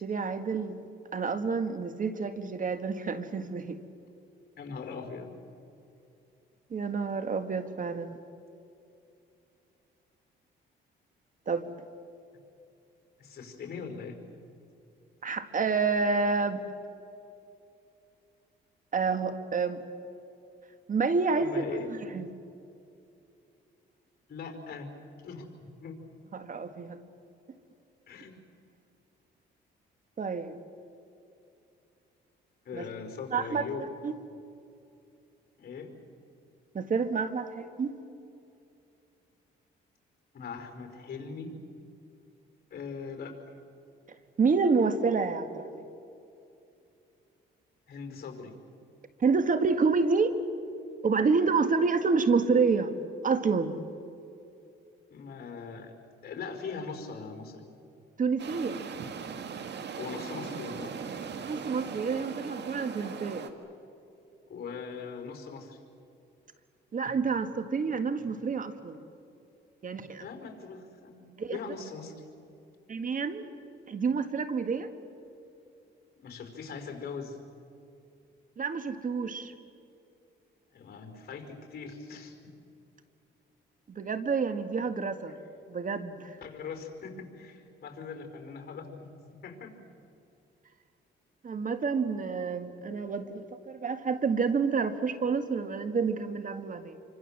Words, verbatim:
شيري عادل. انا اصلا نسيت شكل شيري عادل كان عامل ازاي. يا نهار ابيض. يا نهار ابيض فعلا. طب. السيستمي ولا ايه؟ ح... آه... آه... آه... مي عز ما ايه؟ الدين. لا. نهار ابيض. طيب. مثلت آه، مع صبري احمد ايوب. حلمي. ايه؟ مثلت مع احمد حلمي. مع احمد حلمي. آه لا. مين الممثله يا عبد الرحمن؟ هند صبري. هند صبري كوميدي. وبعدين هند صبري اصلا مش مصريه اصلا. ما لا، فيها نص مصري تونسيه. ونص مصري برضه. نص مصري هي دايما بتطلع فعلا تونسيه. ونص مصري. لا انت عصبتني لانها مش مصريه اصلا. يعني لا، ما انت بس. هي فيها اخوات نص مصري. ايمان. دي ممثله كوميديه. ما شفتيش عايز اتجوز؟ لا ما شفتوش. ايوه، انت فايتك كتير. بجد يعني دي هجرسه. بجد. اكرس. بعتذر للفنانة خلاص. عامة آه، انا بفكر بقى في حد بجد ما تعرفوش خالص ونبقى ننزل نكمل لعبة بعدين.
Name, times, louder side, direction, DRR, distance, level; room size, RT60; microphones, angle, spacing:
voice 1, 0.0-0.8 1.1-3.8 6.7-8.2 11.5-11.7 15.2-16.6 18.9-19.8 20.9-21.6 21.9-22.3 26.3-27.0 30.2-30.5 32.7-32.9 33.3-33.6 34.0-34.1 36.7-37.9 44.4-45.7 49.2-50.3 51.0-52.9 53.2-53.8 58.2-58.8 61.5-63.5 66.9-69.0 69.8-70.2 71.4-71.6 72.9-73.5 73.9-74.9 78.6-79.5 83.9-85.3 85.7-86.3 91.4-97.0, right 4 dB, 40° right, 9 dB, 1.7 m, -28 dB
voice 2, 4.6-5.3 13.2-14.2 21.4-21.9 24.3-25.0 25.2-25.5 25.8-25.9 28.1-28.4 32.6-33.8 35.6-35.9 40.3-41.5 42.7-43.4 47.9-48.5 55.1-55.9 56.2-57.7 60.0-60.9 64.5-65.8 70.2-72.2 76.2-77.4 80.7-82.4 86.4-89.1 89.4-89.7, left 5 dB, 50° left, 5 dB, 5.0 m, -40 dB
sound 1, 58.4-63.5, right 6 dB, 60° right, 2.1 m, -39 dB
28.0 x 24.5 x 7.4 m, 2.6 s
cardioid pair, 90°, 20 cm